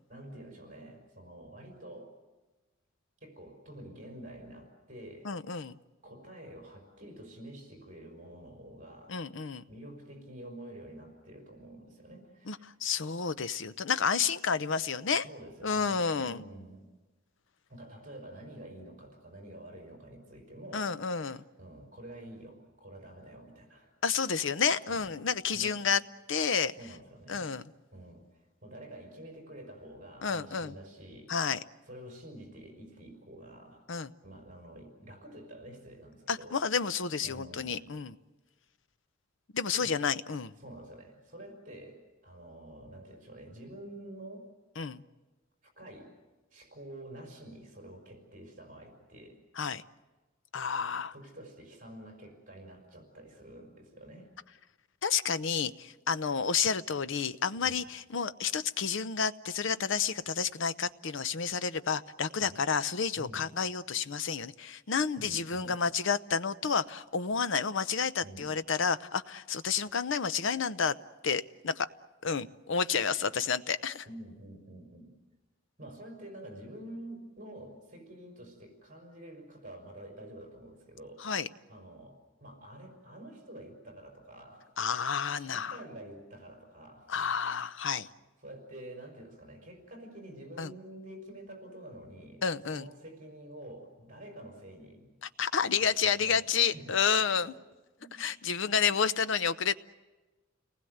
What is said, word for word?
なんて言うんでしょうね、その割と結構特に現代になっうんてうん。答えをはっきりと示してくれるものの方うんがうん。魅力的に思えるようになってると思うんですよね。まあ、そうですよ。となんか安心感ありますよね。そうですうよね。うん。ん。なんか例えば何がいいのかとか何が悪いのかについてうんも、うん。うん、これがいいよ、これはダメだよみたいな。あ、そうですよね。うん。なんか基もう準があって、そうなんですよね。うん。うん。もう誰かに決めてくれた方がうんうん。安心だし、はい。それを信じて生きていく方が、うん。まあ、あの、楽と言ったらね、失礼なんですけあ、まど、あでもそうですよ、本当うん。に。うん。でもでもそ、そうじゃない。うん。そうなんですよね。それって、あの、なんて言うんでしょうね。自分のうん。深い思考なしにそれを決定した場合って、はい。ああ。時として悲惨な結果になっちゃったりするんですよね。確かに、あの、おっしゃる通り、あんまりうん。もう一つ基準があって、それが正しいか正しくないかっていうのが示されれば楽はい。だから、それ以上考うん。えようとしませんよね。なんで自分がうん。間違ったのとは思わない。もう間違えたって言わうん。れたら、あ、そう、私の考え間違いなんだって、なんか、うん、思っちゃいます、私なんて。うん。うん。うん。うん。まあ、それってなんか自分の責任として感じれる方はまだ大丈夫だと思うんですけど、はい。あの、まあ、あれ、あの人が言ったからとか、あーな。世間が言ったからとか、あー、はい。そうやって、なんていうんですかね、結果的に自うん、分で決めたことなのに、うん、うん。その責任を誰かのせいにあありがち、ありがしちゃう。ち。うん。自分が寝坊したのに遅れ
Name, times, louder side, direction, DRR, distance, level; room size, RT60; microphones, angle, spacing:
voice 1, 0.1-2.1 3.2-5.3 6.0-9.2 9.7-12.7 15.2-16.9 17.7-23.9 24.8-25.1 25.5-25.8 26.8-27.5 27.9-31.5 31.9-33.9 34.2-36.8 37.2-37.9 39.7-40.0 40.6-44.5 45.8-46.1 46.5-49.4 51.1-54.3 57.6-57.9 62.4-62.6 63.2-63.4 65.2-65.8 68.2-68.5 74.1-75.1 75.8-84.8 85.3-87.1 88.4-95.1 95.9-96.9 97.4-97.5 98.0-98.3, right 1 dB, 40° right, 2 dB, 5.2 m, -48 dB
voice 2, 5.2-5.7 9.1-9.6 12.5-15.3 15.6-16.4 20.7-21.4 24.0-26.0 26.3-26.7 27.3-27.6 30.2-30.7 31.3-31.6 33.9-34.1 36.3-38.1 39.5-40.5 44.8-45.0 49.6-49.8 50.5-51.1 55.0-71.0 71.2-71.9 72.2-74.0 81.2-81.5 84.8-85.8 87.1-88.1 90.6-90.7 92.4-92.9 95.2-97.5 98.2-99.7, left 6 dB, 65° left, 13 dB, 0.7 m, -30 dB
29.5 x 19.5 x 8.0 m, 1.2 s
head